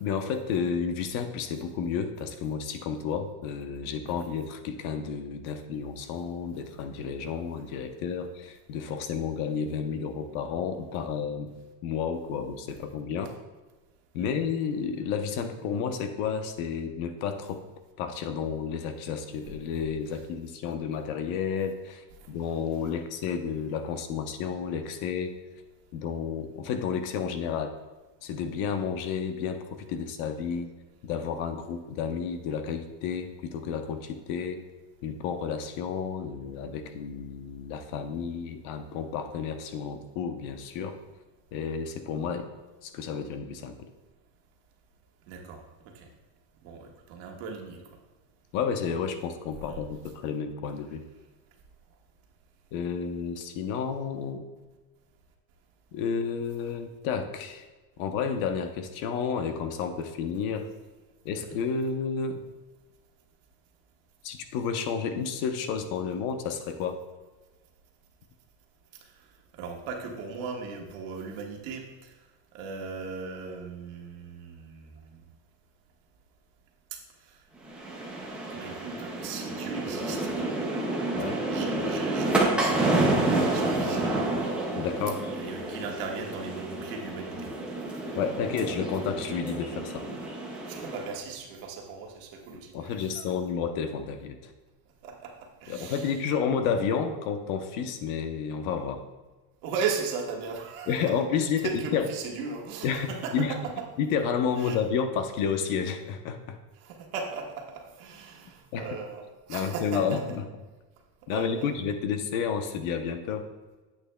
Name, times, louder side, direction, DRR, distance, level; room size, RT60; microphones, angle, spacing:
voice 1, 0.0-11.5 11.8-13.3 14.1-17.6 18.0-25.4 25.9-27.7 28.2-30.7 31.0-34.6 35.0-41.0 41.5-42.5 42.8-43.9 48.5-51.0 52.7-54.5 55.9-57.7 58.0-60.7 61.2-62.4 64.2-67.0 81.1-81.4 84.8-85.2 88.1-90.1 92.7-94.5 95.7-99.0 100.9-102.1 102.8-103.6 104.0-106.6 108.7-109.0 109.5-110.4 111.3-113.5, left 6 dB, 60° left, 8 dB, 0.9 m, -31 dB
voice 2, 45.3-46.1 46.6-47.8 49.7-49.8 61.5-61.6 69.1-69.3 69.5-72.1 72.5-75.2 77.2-77.4 78.5-80.4 81.5-84.2 85.4-87.5 90.7-93.3 95.0-96.2 99.6-101.2 101.6-103.7 104.6-104.8 106.8-110.2 111.3-111.7, right 5 dB, 55° right, 1 dB, 1.4 m, -37 dB
sound 1, 77.7-91.2, right 2 dB, 5° right, 0.3 m, -29 dB
9.8 x 8.1 x 2.2 m, 1.2 s
supercardioid pair, 165°, 48 cm